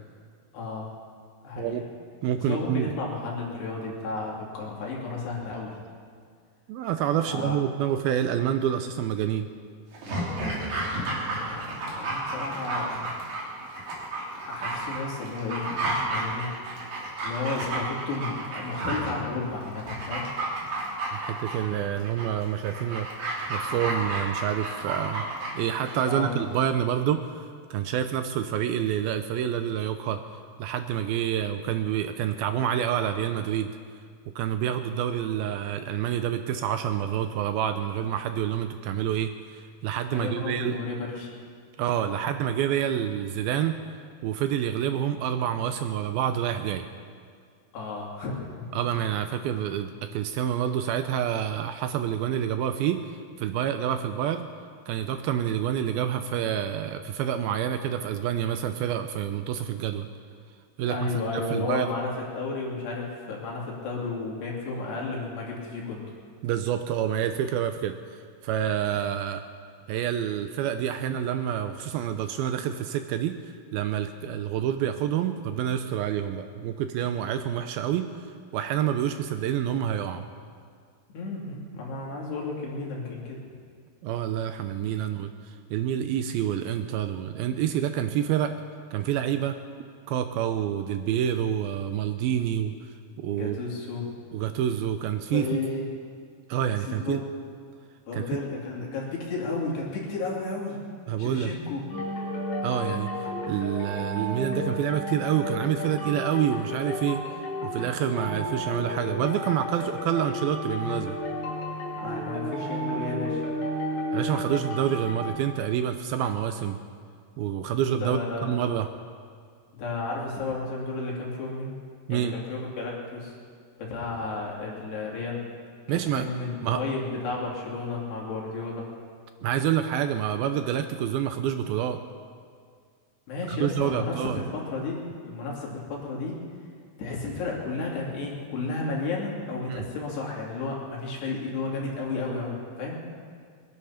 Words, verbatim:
ممكن ممكن يكون. يطلع محلل رياضي بتاع بالقناة في أي قناة سهلة أوي. ما تعرفش دماغه دماغه فيها ايه، الالمان دول اساسا مجانين. بصراحة أحسه بس إن هو إيه يعني إن هو ثقافته مختلفة عن أوروبا عامة، فاهم؟ حته ال- ان هم هم شايفين نفسهم مش عارف آه، ايه. حتى عايز اقول لك اه البايرن برضه كان شايف نفسه الفريق اللي لا الفريق الذي لا يقهر، لحد ما جه وكان بي... كان كعبهم عالي قوي على ريال مدريد، وكانوا بياخدوا الدوري ال- الالماني ده بالتسع عشر مرات ورا بعض من غير ما حد يقول لهم انتوا بتعملوا ايه، لحد ما جه أيوة كوبي ريال. وريبري. اه لحد ما جه ريال زيدان وفضل يغلبهم اربع مواسم ورا بعض رايح جاي. اه اه بقى انا فاكر كريستيانو رونالدو ساعتها حسب الاجوان اللي جابوها فيه في الباير، جابها في الباير كانت اكتر من الاجوان اللي جابها في في فرق معينه كده في اسبانيا، مثلا فرق في منتصف الجدول. يقول لك مثلا ايوه جاب ايوه، في اللي هو الباير. معانا في الدوري ومش عارف، معانا في الدوري وجايب فيهم اقل مما جبت فيه كنت. بالظبط اه، ما هي الفكره بقى في كده. ف هي الفرق دي احيانا لما، وخصوصا ان برشلونه داخل في السكه دي، لما ال- الغرور بياخدهم ربنا يستر عليهم بقى، ممكن تلاقيهم وقعتهم وحشه قوي، واحيانا ما بيبقوش مصدقين ان هم هيقعوا. امم انا أنا عايز اقول لك الميلان كان كده. اه الله يرحم الميلان والميل ايسي والانتر والايسي ده كان فيه فرق، كان فيه لعيبه كاكا وديل بييرو ومالديني و- جاتوسو، وجاتوزو، كان فيه في باليتي، اه يعني كان فيه سيلفا، كان فيه فالفيردي، كان كان في كتير قوي، كان في كتير قوي قوي. بقول لك شيفشينكو. اه يعني ال- الميلان ده كان فيه لعيبه كتير قوي، وكان عامل فرقه تقيله قوي ومش عارف ايه، وفي الاخر ما عرفوش يعملوا حاجه. برضه كان مع كارل كارلو انشيلوتي بالمناسبه. ما ما عرفوش يعملوا ايه يا باشا. يا باشا ما خدوش الدوري غير مرتين تقريبا في سبع مواسم، وما خدوش غير ده الدوري كام ده مره. ده عارف السبب الموسم دول اللي كان فيهم مين؟ يعني مين؟ كان فيهم الجالاكتوس بتاع الريال، ماشي. كان ما فيهم ما الطيب بتاع برشلونة مع جوارديولا. ما عايز اقول لك حاجه، ما برضه الجلاكتيكوس دول ما خدوش بطولات، ما ماشي يا خدوش اسطى، دوري المنافسة ابطال. في الفترة دي، المنافسة في الفترة دي تحس الفرق كلها كانت ايه، كلها مليانة او متقسمة صح، يعني اللي هو مفيش فريق اللي هو جامد قوي قوي قوي، فاهم؟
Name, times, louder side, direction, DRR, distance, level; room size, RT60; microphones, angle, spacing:
voice 1, 0.5-0.9 1.4-1.8 2.4-5.8 7.3-7.6 11.3-13.1 14.4-16.6 17.2-20.3 26.0-26.3 40.1-41.3 47.7-48.6 60.8-66.2 81.1-83.4 93.3-94.1 95.3-95.8 96.9-97.3 98.1-100.8 101.2-101.8 108.0-108.3 112.0-113.4 118.0-118.5 119.7-121.7 122.1-123.3 123.8-125.4 125.9-128.9 133.3-136.4 137.0-143.0, left 3 dB, 80° left, -3 dB, 4.8 m, -33 dB
voice 2, 2.2-2.9 6.7-9.5 21.1-23.1 23.5-25.3 25.5-30.2 30.6-33.7 34.4-40.8 41.8-43.8 44.2-46.9 48.7-54.5 54.9-60.1 60.8-61.9 66.4-69.4 69.9-78.1 78.5-80.2 84.0-88.6 88.9-89.6 90.1-92.7 93.2-93.6 94.3-95.6 96.5-97.2 98.1-98.2 101.1-101.5 102.6-103.1 103.5-107.2 107.6-111.2 114.1-116.8 117.4-118.9 122.1-122.3 125.9-126.3 126.6-126.8 129.4-132.0 133.5-134.4 139.7-139.8, right 10 dB, 80° right, 8 dB, 2.3 m, -28 dB
Dog, 9.9-26.2 26.5-26.6, right 2 dB, 60° right, 4.6 m, -32 dB
sound 1, 101.9-115.2, equal, 40° left, 2.8 m, -32 dB
22.5 x 11.0 x 5.8 m, 2.1 s
omnidirectional pair, 4.7 m